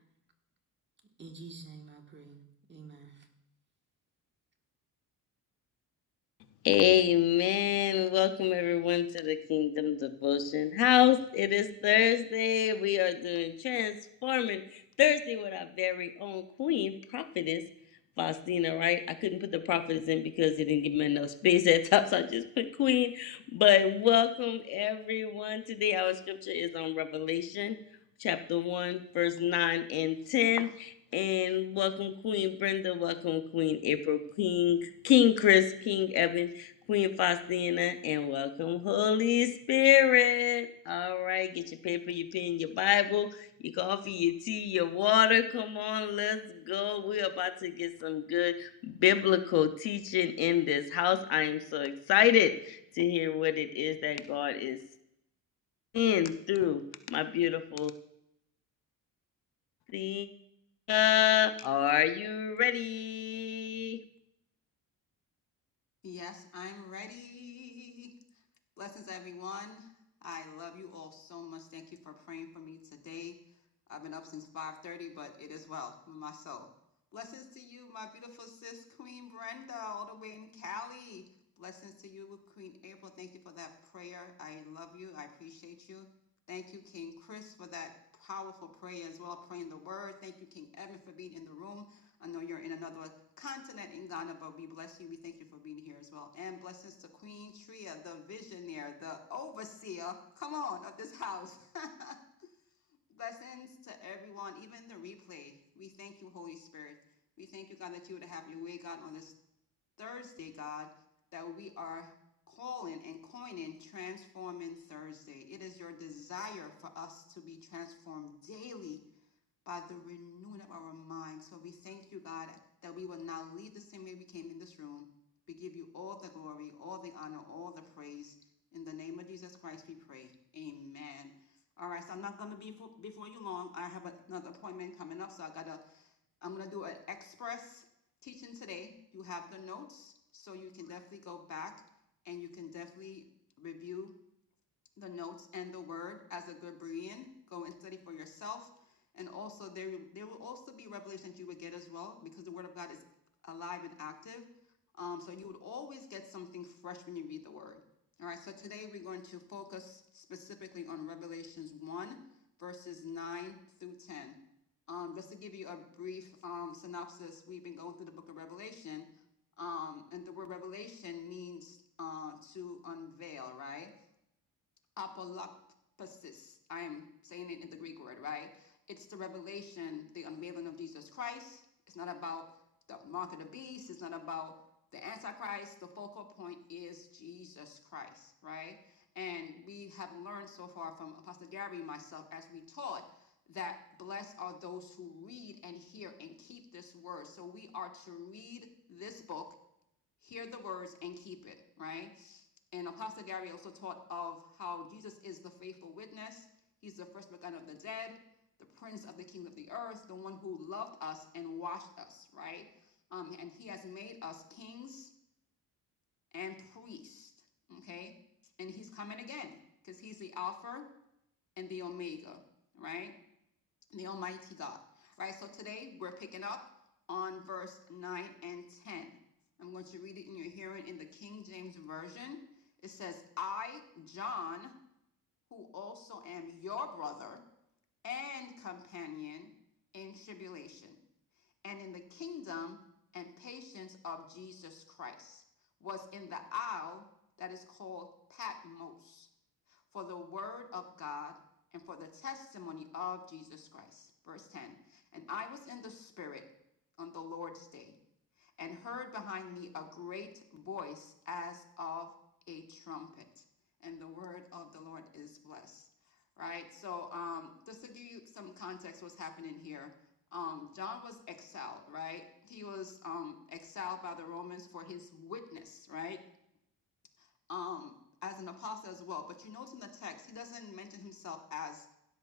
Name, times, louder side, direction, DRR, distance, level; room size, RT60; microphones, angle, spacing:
voice 1, 1.2-3.3, right 4 dB, 30° right, 4 dB, 1.5 m, -49 dB
voice 2, 6.6-17.6 18.2-27.8 28.2-54.8 55.9-57.9 59.9-60.3 60.9-64.0, left 12 dB, 90° left, 11 dB, 0.7 m, -28 dB
voice 3, 66.0-68.1 68.8-69.9 70.2-73.4 73.9-76.7 77.1-81.2 81.6-86.1 86.5-93.1 93.4-102.5 103.1-106.9 107.4-109.3 110.0-110.9 111.3-112.1 112.5-119.0 119.7-125.1 125.5-128.4 128.7-131.3 131.8-136.1 136.4-137.9 138.2-141.7 142.2-143.2 143.6-144.1 145.0-148.7 149.1-153.0 153.4-154.4 155.0-157.8 158.2-162.2 162.6-164.4 164.9-169.1 169.6-173.9 175.0-175.5 176.0-182.4 182.9-184.5 184.9-199.5 200.2-202.5 202.7-206.5 206.8-208.2 208.7-215.1 216.3-217.3 217.7-218.1 218.6-219.6 219.8-220.8 221.6-222.4 222.7-223.1 223.9-226.6 227.1-229.1 229.6-232.4 232.8-234.7 235.5-237.4 238.0-239.5 239.9-241.0 241.6-242.8 243.1-245.4 245.8-247.0 247.4-249.3 249.7-251.3 251.7-256.4 257.0-257.9 258.4-262.1 262.5-263.4 263.8-265.9 266.4-269.9 270.3-276.2 277.2-277.9 278.2-281.9, left 7 dB, 50° left, 4 dB, 1.5 m, -44 dB
16.5 x 12.5 x 2.4 m, 0.76 s
cardioid pair, 125°, 36 cm